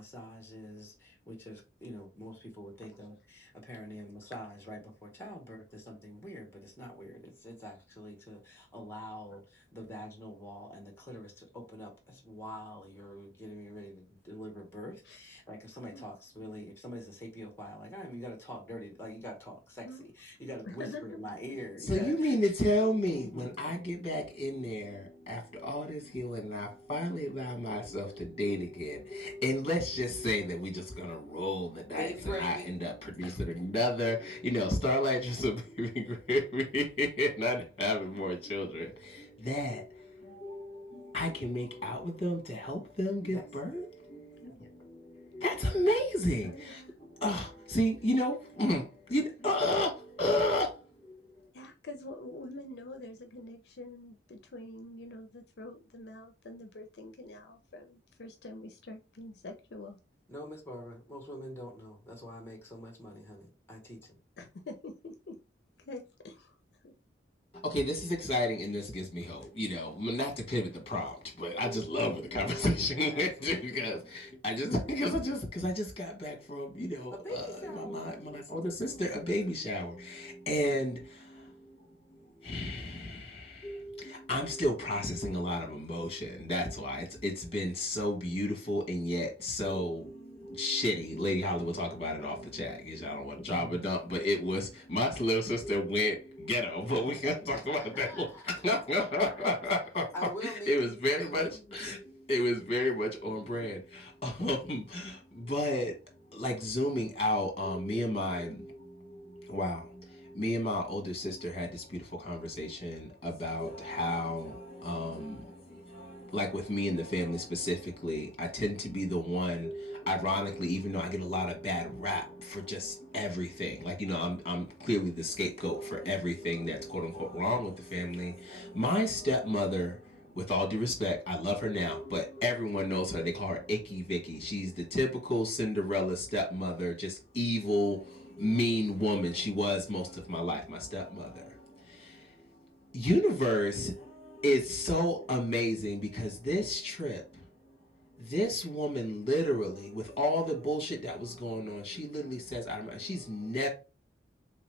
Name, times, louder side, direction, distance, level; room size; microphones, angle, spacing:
voice 1, 0.0-19.9 20.1-22.4 23.1-23.5 31.9-32.7 43.3-43.5 60.3-64.2 73.1-74.2 77.1-78.1 92.2-92.6 97.0-98.7 100.1-101.0 103.3-103.8, equal, 15° left, 0.8 m, -45 dB
voice 2, 20.7-21.0 33.2-33.4 46.4-46.9 51.5-60.0 64.4-65.4 65.8-66.5 66.8-66.9, left 2 dB, 65° left, 0.5 m, -46 dB
voice 3, 21.9-46.8 47.2-51.2 67.5-77.5 77.7-100.1 100.4-106.0 106.3-142.5 142.9-147.8 148.2-153.7, left 1 dB, 35° left, 1.3 m, -32 dB
3.4 x 2.9 x 3.1 m
head